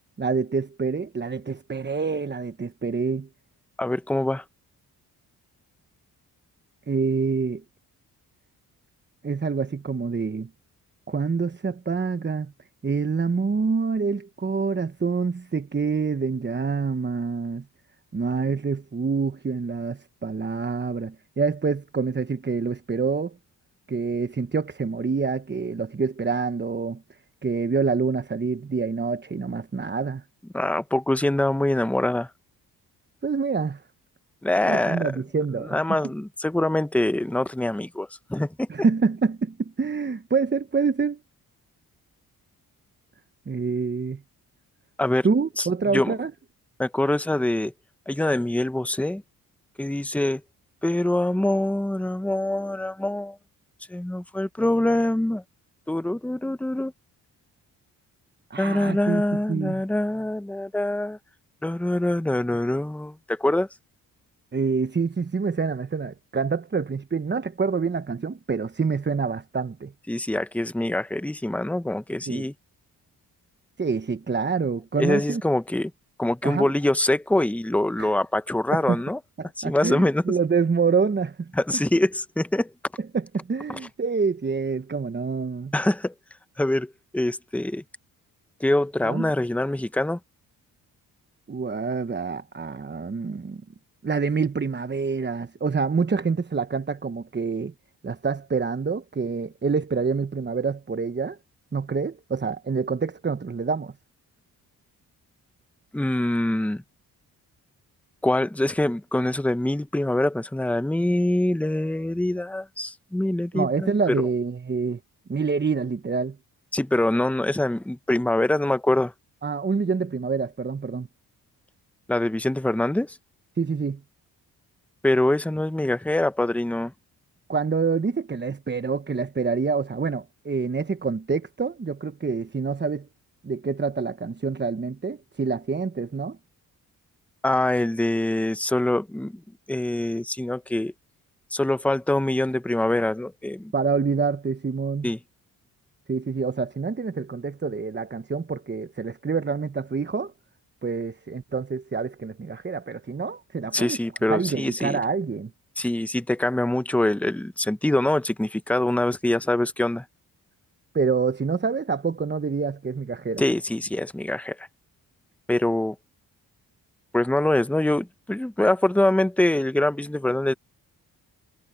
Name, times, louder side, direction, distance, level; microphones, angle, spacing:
voice 1, 0.2-3.3 6.9-7.6 9.2-10.5 11.1-12.5 12.8-17.6 18.1-23.3 23.9-27.0 27.4-30.2 33.2-33.8 34.7-35.8 38.7-41.2 43.5-44.2 45.2-46.3 58.5-59.8 64.5-69.9 72.3-72.5 73.8-75.4 76.4-76.7 78.0-78.1 78.7-79.0 79.4-81.5 83.1-85.7 89.0-89.3 91.5-93.6 94.0-97.7 98.0-101.4 101.7-103.9 113.5-115.0 115.3-116.4 119.4-121.1 123.6-124.0 127.5-133.1 133.4-136.4 143.7-145.1 146.1-150.3 150.8-154.0 154.3-155.5 160.9-163.4, right 5 dB, 25° right, 1.1 m, -26 dB
voice 2, 3.8-4.4 30.5-32.3 34.4-35.0 35.7-38.7 45.0-45.3 45.6-45.7 45.9-46.1 46.8-47.7 48.1-49.2 49.8-50.4 50.8-53.4 53.9-55.4 55.9-56.9 58.6-61.2 61.6-63.7 70.1-72.5 74.9-75.9 76.2-79.2 79.6-80.2 81.5-82.7 83.7-83.8 85.7-86.1 86.6-87.8 88.6-90.2 105.9-106.8 108.2-114.1 116.7-119.1 122.1-123.2 125.0-126.9 137.4-139.4 139.7-140.9 141.5-143.7 145.0-145.2 153.7-155.0 155.8-160.0 163.4-164.7 165.5-166.0 167.1-170.5, left 1 dB, 5° left, 1.1 m, -24 dB
cardioid pair, 65°, 38 cm